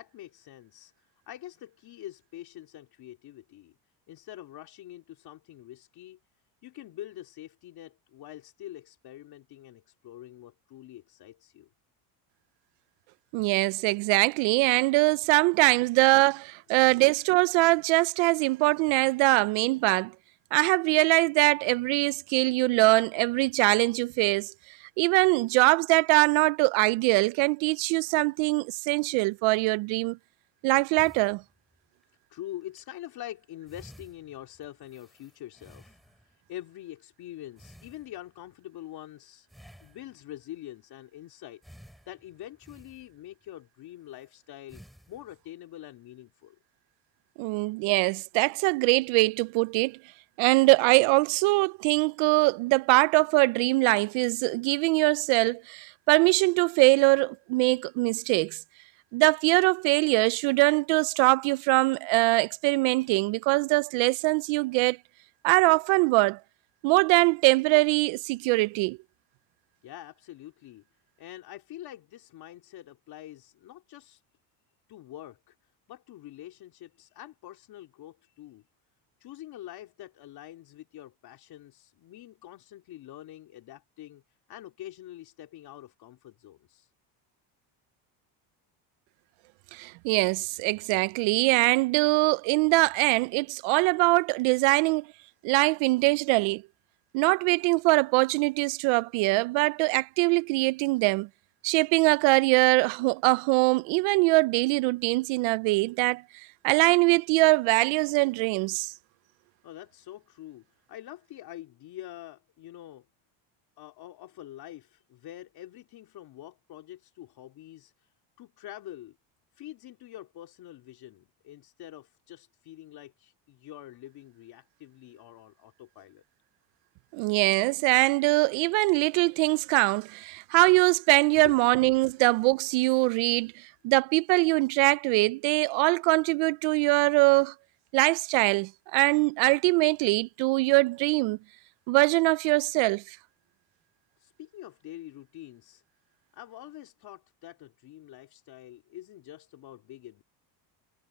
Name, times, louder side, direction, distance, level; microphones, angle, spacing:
voice 1, 0.0-3.7 4.1-6.2 6.6-11.7 32.3-39.5 39.8-44.8 45.1-46.6 69.8-70.9 71.2-74.2 74.9-78.6 79.2-84.2 84.5-86.9 109.6-113.0 113.8-118.1 118.4-119.1 119.5-126.2 131.4-131.6 144.2-145.8 146.3-150.2, left 13 dB, 45° left, 3.4 m, -45 dB
voice 2, 13.3-20.1 20.5-24.5 25.0-30.2 30.6-31.4 47.4-50.0 50.4-58.6 59.1-65.0 65.4-66.4 66.8-69.0 89.7-95.1 95.4-96.6 97.1-101.3 101.6-106.2 106.6-108.9 127.1-133.5 133.8-137.5 137.9-141.4 141.9-143.2, right 25 dB, 70° right, 0.8 m, -23 dB
sound 1, 31.0-32.0 32.6-32.8 33.4-33.5 33.7-36.4 37.6-38.5 39.5-40.4 41.6-43.5 44.1-44.3 44.7-45.5, equal, ahead, 6.1 m, -54 dB
cardioid pair, 145°, 49 cm